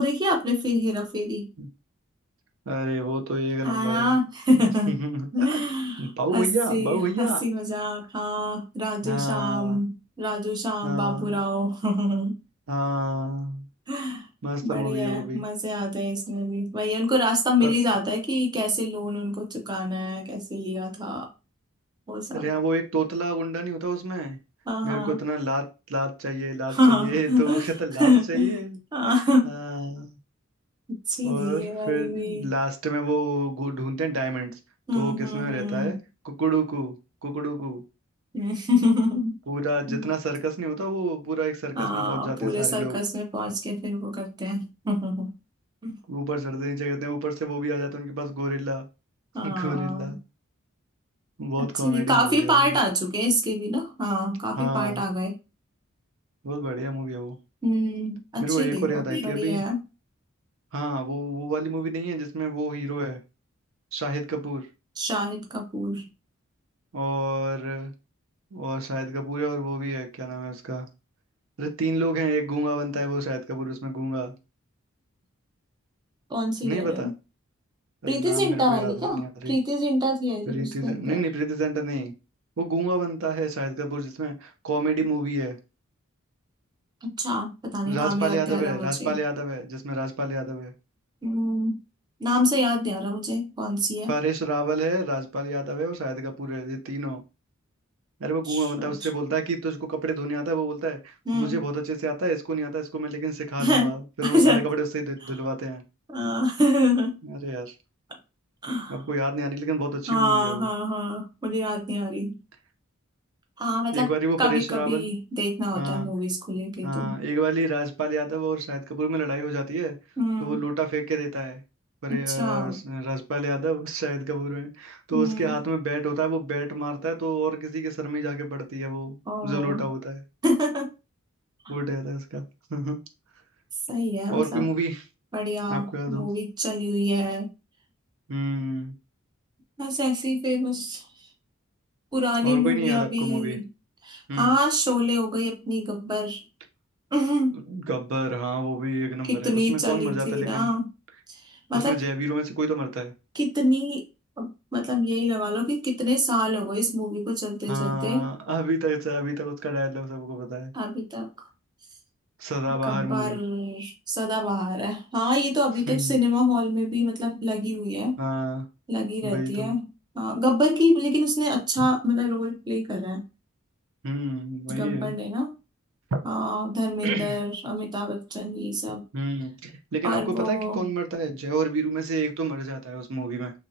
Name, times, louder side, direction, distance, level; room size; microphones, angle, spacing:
voice 1, 0.0-1.5 3.6-5.0 5.3-12.4 13.9-14.3 14.6-21.3 22.1-22.5 24.7-25.2 26.7-27.7 28.0-28.6 28.9-29.5 31.1-32.5 34.9-36.0 38.3-39.4 39.9-40.1 41.8-45.3 45.8-46.0 49.3-50.1 51.8-55.3 57.6-59.8 65.0-66.0 76.3-77.1 78.1-81.2 87.0-89.2 91.2-91.8 92.2-94.1 98.5-99.1 101.3-101.6 103.6-103.9 104.2-104.7 106.1-107.2 108.6-109.0 110.1-112.4 113.6-114.1 114.4-117.2 120.2-120.6 122.1-122.8 125.1-125.5 129.3-129.9 130.4-130.9 131.7-131.8 133.9-134.7 135.3-137.5 139.8-141.0 142.1-143.6 144.0-146.4 147.1-147.5 149.3-150.9 151.3-152.0 153.3-154.0 154.4-158.3 160.7-161.5 162.9-168.2 168.9-169.9 170.1-173.2 174.7-175.5 176.2-179.0 180.0-180.9, left 1 dB, 20° right, 0.5 m, -26 dB
voice 2, 2.7-4.1 4.9-5.6 6.0-7.4 9.0-9.8 10.8-11.4 12.7-13.6 14.4-15.4 17.6-17.7 22.3-24.4 24.8-28.8 29.4-30.1 31.2-34.6 34.9-36.0 36.2-37.0 37.2-37.8 39.5-43.0 46.1-48.9 49.4-50.2 51.4-52.8 54.6-55.0 56.4-57.4 58.4-59.6 60.7-63.2 63.9-64.7 66.9-67.9 68.5-70.9 71.6-74.3 76.6-77.1 78.0-79.5 80.5-82.2 82.6-85.6 87.9-90.7 94.1-97.2 98.2-105.8 107.2-107.7 108.9-110.7 113.9-115.1 115.7-116.1 116.8-120.0 120.4-121.6 122.0-130.2 131.7-132.4 132.7-133.0 134.3-135.0 135.7-136.3 138.3-138.9 142.4-143.6 144.3-144.6 147.5-150.7 151.7-153.1 157.7-160.7 162.4-163.4 165.9-166.1 168.2-168.6 169.2-169.7 171.8-171.9 174.0-175.1 177.0-177.4 179.1-183.5, right 2 dB, 70° right, 0.6 m, -28 dB
3.1 x 2.6 x 2.6 m
head